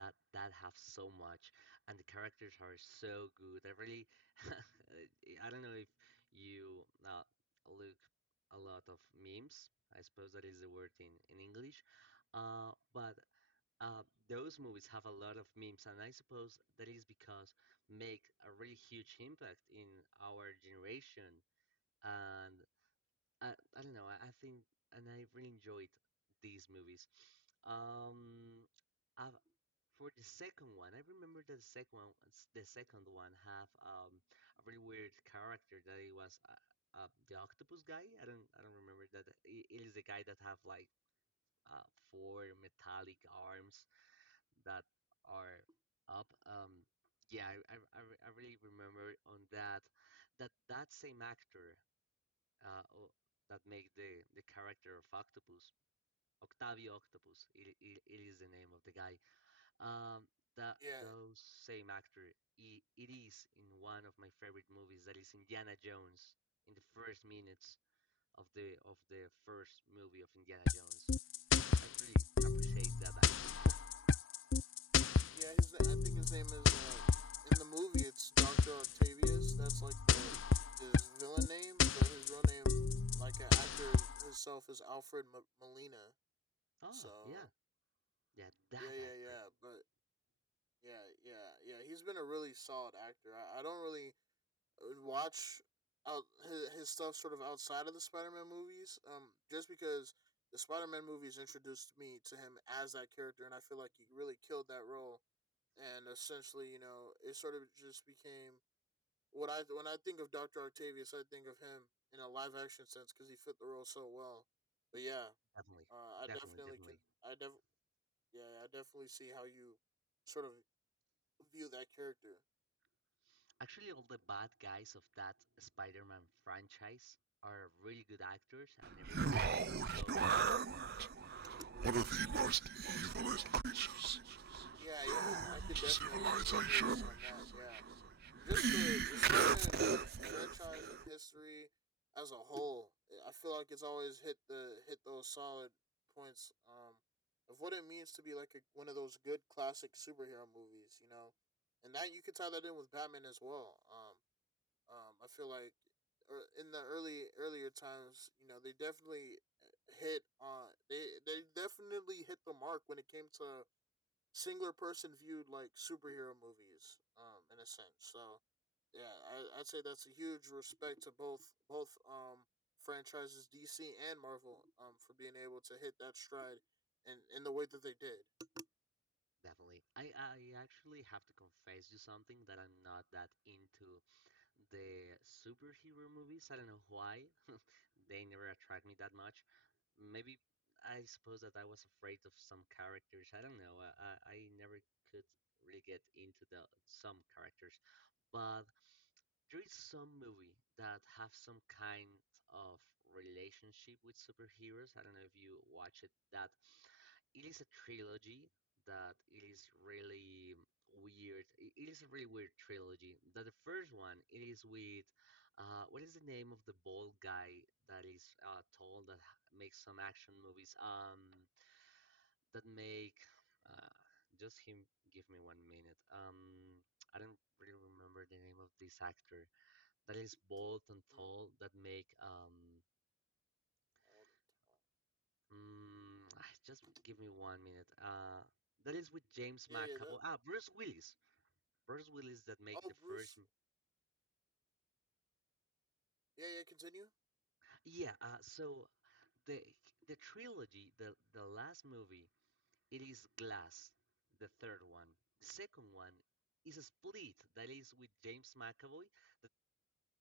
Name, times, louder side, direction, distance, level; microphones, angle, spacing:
voice 1, 0.0-7.3 7.6-8.0 8.5-21.4 22.0-22.7 23.4-24.6 24.9-25.9 26.4-28.7 29.2-29.4 29.9-36.6 36.9-40.9 41.6-44.4 44.7-44.8 45.2-45.6 46.1-46.8 47.3-51.8 52.6-53.1 53.5-55.7 56.6-60.3 60.6-66.3 66.7-67.8 68.3-71.1 71.7-74.0 80.1-80.4 86.8-87.5 88.3-89.4 115.5-115.9 116.2-117.0 123.3-127.2 127.4-130.5 179.4-189.7 190.0-190.4 190.8-194.8 195.1-195.2 195.6-199.1 199.5-202.2 202.5-208.5 208.9-224.9 225.1-226.8 227.1-232.8 234.0-234.4 235.5-238.5 238.8-241.4 241.9-242.8 243.1-243.5 247.6-249.8 250.1-252.3 252.9-253.9 254.4-256.2 256.6-259.5, right 3 dB, 80° right, 5.6 m, -53 dB
sound 1, 70.7-84.2, left 5 dB, 85° left, 0.7 m, -33 dB
voice 2, 75.3-77.0 77.4-80.3 80.8-82.8 83.2-86.1 86.9-87.5 88.8-89.8 90.8-94.1 94.8-95.6 96.0-100.1 100.5-105.2 105.8-108.6 109.3-111.9 112.1-114.4 114.9-115.3 115.9-117.0 117.2-117.6 118.3-119.8 120.3-120.6 121.5-122.4 134.8-137.8 138.5-141.7 142.1-145.7 146.2-147.0 147.5-148.5 148.7-151.3 151.8-154.2 154.9-155.7 156.3-163.6 164.3-168.4 168.9-172.4 172.8-176.6 177.0-178.2 178.6-178.7 234.1-234.2 239.7-240.2 242.8-243.3 246.4-247.1, right 2 dB, 20° right, 4.6 m, -49 dB
Human voice, 128.8-141.1, right 6 dB, 55° right, 0.7 m, -37 dB
head